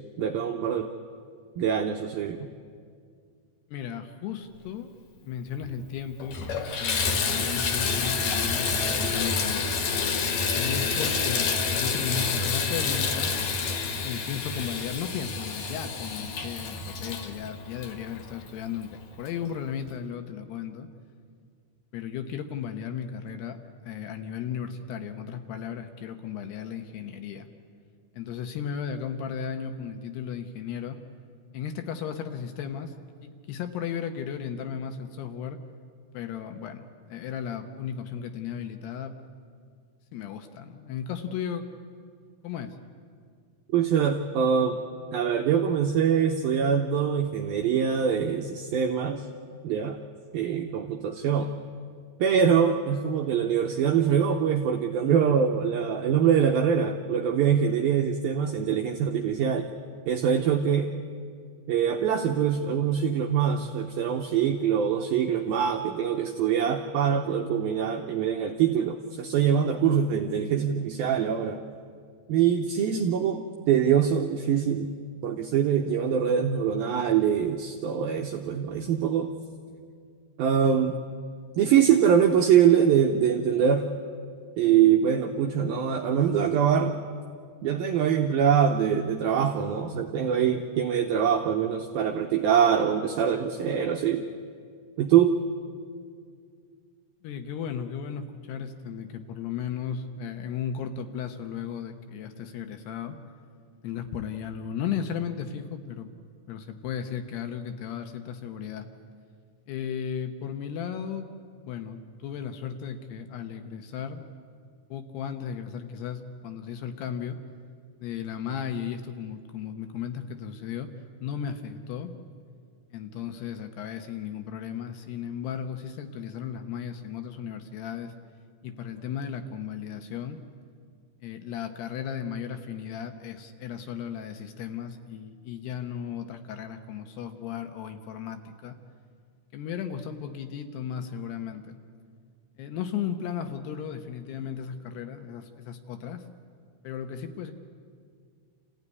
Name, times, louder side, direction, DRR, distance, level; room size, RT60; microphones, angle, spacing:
voice 1, 0.2-0.9 1.6-2.5 43.7-44.8 45.1-49.3 49.6-50.0 50.3-51.5 52.2-59.7 60.1-60.9 61.7-71.6 72.3-74.9 75.2-79.3 80.4-81.0 81.6-83.9 84.6-87.0 87.6-94.3 95.0-95.3, right 8 dB, 80° right, 3 dB, 2.1 m, -24 dB
voice 2, 3.7-4.9 5.2-6.4 6.8-9.7 10.5-13.3 14.0-20.9 21.9-27.5 28.1-31.0 31.5-32.9 33.2-35.6 36.1-39.1 40.1-41.7 42.4-42.8 97.2-103.2 103.8-106.1 106.5-108.9 109.7-111.3 111.6-114.3 114.9-117.4 118.0-120.9 121.2-122.1 122.9-128.1 128.6-130.4 131.2-138.8 139.5-141.8 142.6-146.2 146.8-147.5, left 8 dB, 75° left, 7 dB, 2.8 m, -35 dB
Water tap faucet / Bathtub (filling or washing), 5.6-5.7 6.2-18.6 19.3-19.4 19.9-20.0, left 5 dB, 55° left, 2.9 m, -28 dB
28.0 x 15.5 x 9.5 m, 2.2 s
omnidirectional pair, 5.4 m